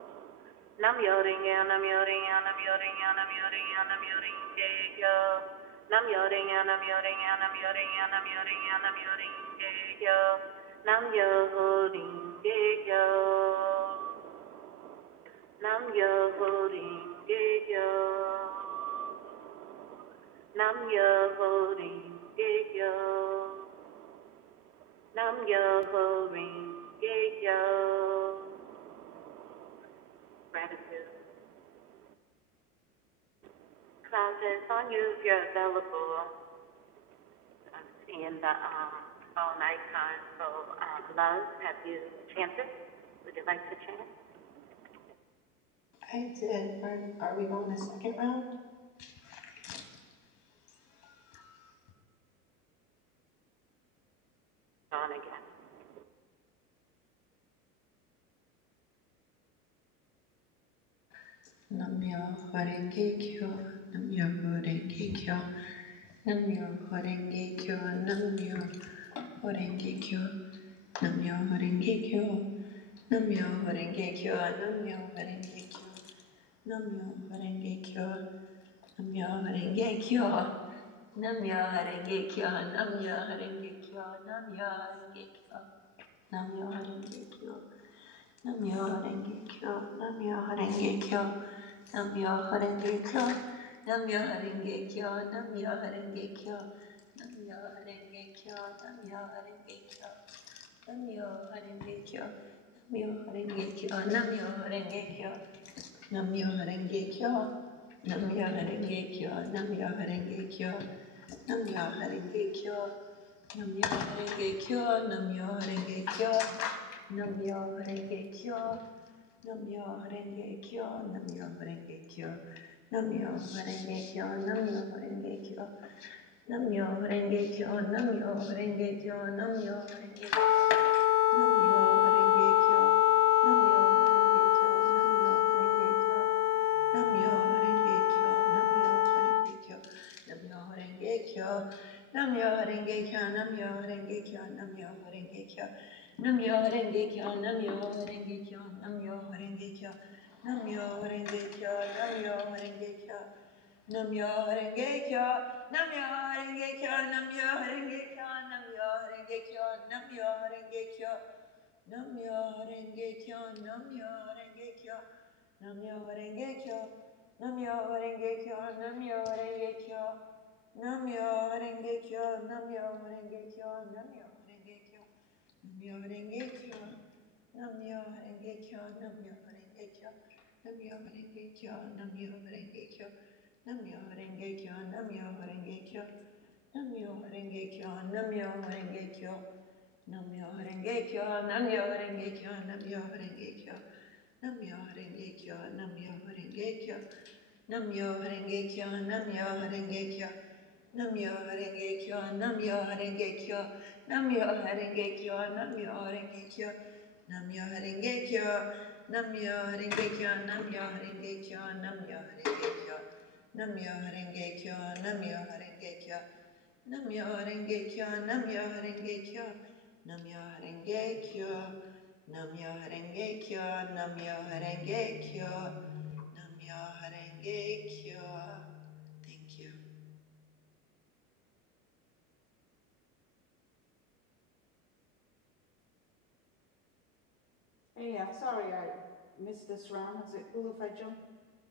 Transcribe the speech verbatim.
Nam yoring ya, nam yoring ya, nam yoring ya, nam yoring ya, nam yoring yo. Nam yoring ya, nam yoring ya, nam yoring ya, nam yoring ya, nam yoring yo. Nam yoring yo. Nam yoring yo. Nam yoring yo. Nam yoring yo. Gratitude. Clauses, on you if you're available. I'm seeing the um, phone icon. So, um, Love, have you chanted? Would you like to chant? I did. Are, are we going the second round? On again. Namyo Horenge Kyo, Namyo Horenge Kyo, Namyo Horenge Kyo, Namyo Horenge Kyo, Namyo Horenge Kyo, Namyo Horenge Kyo, Namyo Horenge Kyo, Namyo Horenge Kyo, Namyo Horenge Kyo, Namyo Horenge Kyo, Namyo Horenge Kyo, Namyo Horenge Kyo, Namyo Horenge Kyo, Namyo Horenge Kyo, Namyo Horenge Kyo, Namyo Horenge Kyo, Namyo Horenge Kyo, Namyo Horenge Kyo, Namyo Horenge Kyo, Namyo Horenge Kyo, Namyo Horenge Kyo, Namyo Horenge Kyo, Namyo Horenge Kyo, Namyo Horenge Kyo, Namyo Horenge Kyo, Namyo Horenge Kyo, Namyo Horenge Kyo, Namyo Horenge Kyo, Namyo Horenge Kyo, Namyo Horenge Kyo, Namyo Horenge Kyo, Namyo Horenge Kyo, Namyo Horenge Kyo, Namyo Horenge Kyo, Namyo Horenge Kyo, Namyo Horenge Kyo, Namyo Horenge Kyo, Namyo Horenge Kyo, Namyo Horenge Kyo, Namyo Horenge Kyo, Namyo Horenge Kyo, Namyo Horenge Kyo, Namyo Horenge Kyo, Namyo Horenge Kyo, Namyo Horenge Kyo, Namyo Horenge Kyo, Namyo Horenge Kyo, Namyo Horenge Kyo, Namyo Horenge Kyo, Namyo Horenge Kyo, Namyo Horenge Kyo, Namyo Horenge Kyo, Namyo Horenge Kyo, Namyo Horenge Kyo, Namyo Horenge Kyo, Namyo Horenge Kyo, Namyo Horenge Kyo, Namyo Horenge Kyo, Namyo Horenge Kyo, Namyo Horenge Kyo, Namyo Horenge Kyo, Namyo Horenge Kyo, Namyo Horenge Kyo, Namyo Horenge Kyo, Namyo Horenge Kyo, Namyo Horenge Kyo, Namyo Horenge Kyo, Namyo Horenge Kyo, Namyo Horenge Kyo, Namyo Horenge Kyo, Namyo Horenge Kyo, Namyo Horenge Kyo, Namyo Horenge Kyo, Namyo Horenge Kyo, Namyo Horenge Kyo, Namyo Horenge Kyo, Namyo Horenge Kyo, Namyo Horenge Kyo, Namyo Horenge Kyo, Namyo Horenge Kyo, Namyo Horenge Kyo, Namyo Horenge Kyo, Namyo Horenge Kyo, Namyo Horenge Kyo, Namyo Horenge Kyo, Namyo Horenge Kyo, Namyo Horenge Kyo, Namyo Horenge Kyo, Namyo Horenge Kyo, Namyo Horenge Kyo, Namyo Horenge Kyo, Namyo Horenge Kyo, Namyo Horenge Kyo, Namyo Horenge Kyo, Namyo Horenge Kyo. Thank you. Hey, I'm sorry I missed this round. Is it cool if I jump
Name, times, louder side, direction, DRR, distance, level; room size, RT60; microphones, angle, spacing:
voice 1, 0.0-24.4 25.1-32.0 34.0-36.3 37.6-42.8 43.2-44.1 44.3-45.0 54.9-56.0, right 12 dB, 70° right, 8 dB, 1.3 m, -32 dB
voice 2, 46.0-48.5 49.0-49.9 51.0-51.7 61.1-61.4 61.7-76.1 76.6-78.2 78.8-80.8 81.1-85.6 86.3-96.9 97.2-102.3 102.9-107.5 108.0-112.9 113.5-118.8 119.4-132.9 133.4-136.3 136.7-153.4 153.9-155.4 155.7-161.2 161.9-165.0 165.6-166.9 167.4-170.1 170.7-175.0 175.6-176.9 177.5-180.1 180.6-183.1 183.7-186.1 186.7-189.4 190.1-194.1 194.4-197.4 197.7-200.3 200.9-207.0 207.3-213.0 213.5-216.2 216.9-219.5 220.0-221.7 222.3-230.2, left 5 dB, 50° left, 4 dB, 2.5 m, -36 dB
Wind instrument woodwind instrument, 130.3-139.5, left 13 dB, 70° left, 0.6 m, -25 dB
voice 3, 238.0-239.0 239.4-241.1, left 4 dB, 25° left, 3 dB, 1.6 m, -39 dB
26.5 x 15.5 x 2.2 m, 1.5 s
figure-of-eight pair, 85°, 47 cm